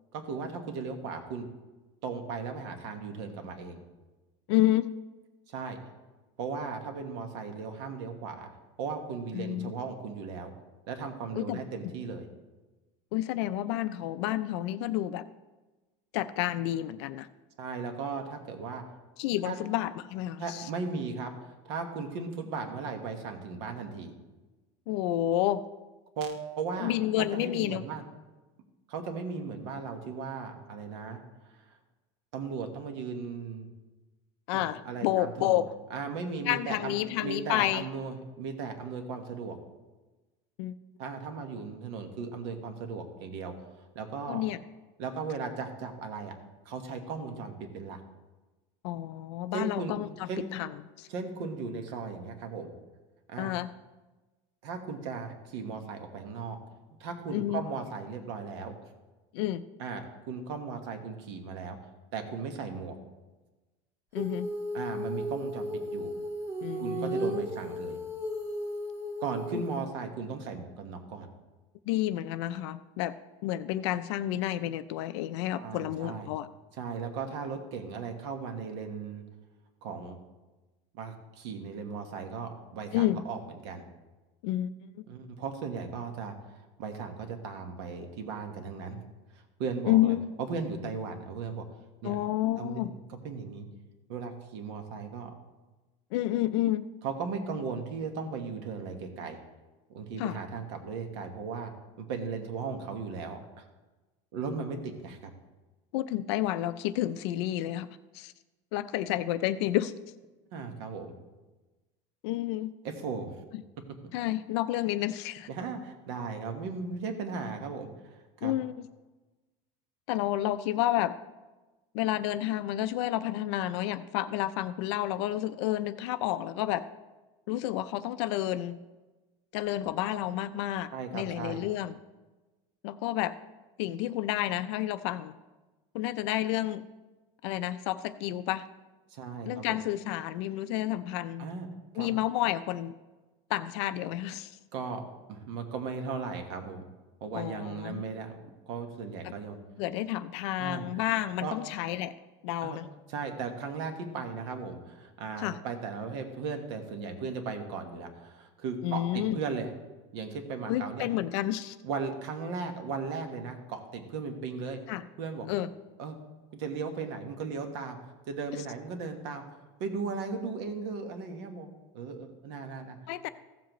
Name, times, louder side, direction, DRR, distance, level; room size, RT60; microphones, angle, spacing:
voice 1, 0.1-1.5 2.0-3.8 5.5-5.8 6.4-8.5 8.8-10.5 10.9-12.3 17.6-18.8 19.4-19.6 20.4-24.1 26.2-26.9 27.3-28.0 28.9-31.2 31.6-31.7 32.3-33.7 34.5-35.6 35.9-39.6 41.0-43.5 43.9-44.4 45.0-46.3 46.6-48.0 49.5-50.0 50.3-50.4 51.1-52.7 53.3-53.5 54.6-56.6 57.0-58.7 59.8-61.8 62.1-63.0 64.7-66.1 66.8-68.0 69.2-71.3 75.6-76.3 76.8-79.2 79.8-80.2 80.9-83.8 85.1-89.0 89.3-91.7 92.0-92.1 92.6-92.8 93.2-93.7 94.1-95.3 97.0-99.4 99.9-101.7 102.0-103.7 104.3-105.3 110.5-111.1 112.8-113.3 115.5-118.5 130.9-131.6 139.1-139.8 141.4-141.7 141.9-142.1 144.7-146.8 147.2-148.4 148.7-149.6 150.6-150.9 151.4-151.5 152.6-152.8 153.1-159.7 160.1-161.0 161.8-164.8 165.2-165.5 166.0-166.2 166.5-168.0 168.3-169.4 169.8-171.7 171.9-173.0, right 5 dB, 65° right, 6 dB, 1.4 m, -37 dB
voice 2, 4.5-4.9 9.3-9.8 11.4-11.9 13.1-15.2 16.1-17.3 19.2-20.7 24.9-25.6 26.8-27.8 34.5-35.7 36.5-37.8 40.6-40.7 44.3-44.6 48.8-51.1 53.4-53.7 57.3-57.6 59.3-59.6 64.1-64.5 66.6-67.4 69.5-69.6 71.9-73.1 73.4-76.5 82.9-83.2 84.4-85.0 89.9-90.2 92.0-92.9 96.1-96.9 100.2-100.4 105.9-107.9 108.1-108.3 108.7-109.9 112.2-112.7 113.5-113.6 114.1-115.5 118.4-118.9 120.1-121.1 121.9-126.8 127.5-128.8 129.5-132.0 132.8-133.3 133.8-135.4 135.9-136.8 137.4-138.6 139.5-141.5 142.0-142.9 143.5-144.6 147.3-148.1 149.8-152.1 152.4-152.9 155.4-155.6 158.8-159.4 160.7-161.8 164.9-165.0 165.5-165.7 173.1-173.3, left 14 dB, 60° left, 12 dB, 0.4 m, -30 dB
Female singing, 64.2-69.9, equal, 20° right, 1.7 m, -35 dB
15.0 x 7.5 x 3.0 m, 1.2 s
cardioid pair, 175°, 16 cm